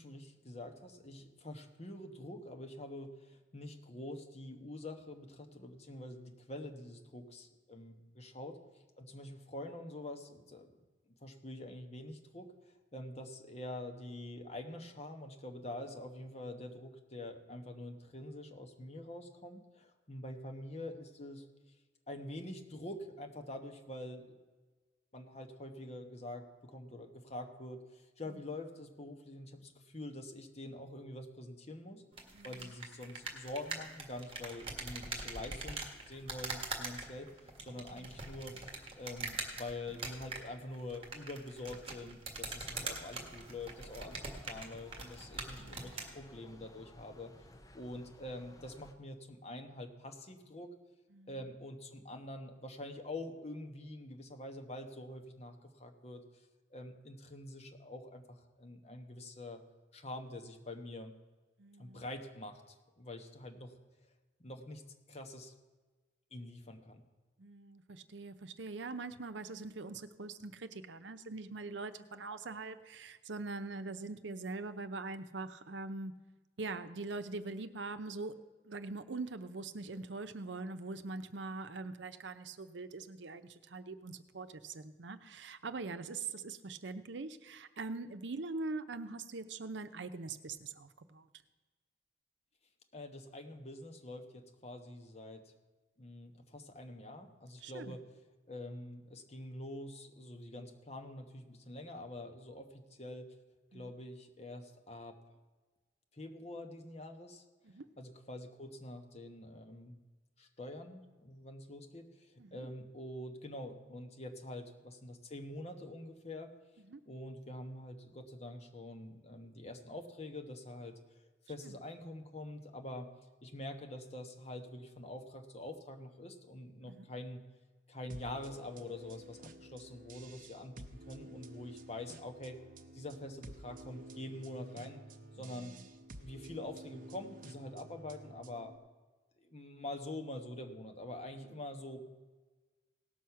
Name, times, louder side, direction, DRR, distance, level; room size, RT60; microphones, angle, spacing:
voice 1, 0.0-8.6 9.0-10.7 11.2-21.4 22.1-24.4 25.1-32.0 32.4-37.3 37.7-38.6 39.0-47.3 47.7-50.7 51.3-56.4 56.7-59.6 59.9-61.1 61.8-63.7 64.4-64.8 65.1-65.5 66.3-67.0 92.9-95.4 96.0-98.0 98.5-103.3 103.7-105.2 106.1-107.4 108.0-109.9 110.4-116.5 117.1-123.1 123.4-127.4 127.9-132.6 132.9-135.0 135.4-135.7 136.2-138.7 139.4-142.0, left 1 dB, 35° left, 5 dB, 1.1 m, -46 dB
sound 1, 32.1-46.1, right 3 dB, 30° right, 1.6 m, -43 dB
voice 2, 32.3-32.7 37.9-38.1 45.6-46.0 51.1-51.3 61.6-62.1 67.4-76.1 76.6-78.3 78.6-91.3 97.6-98.0 103.7-103.9 107.6-107.9 112.4-112.7 116.9-117.0 121.6-121.8 126.9-127.1 135.4-135.8 141.4-141.6, right 3 dB, 75° right, 11 dB, 0.7 m, -43 dB
sound 2, 42.5-48.9, left 1 dB, 20° left, 0.8 m, -57 dB
sound 3, 128.1-138.8, right 1 dB, 45° right, 0.8 m, -52 dB
17.5 x 6.3 x 5.7 m, 1.3 s
head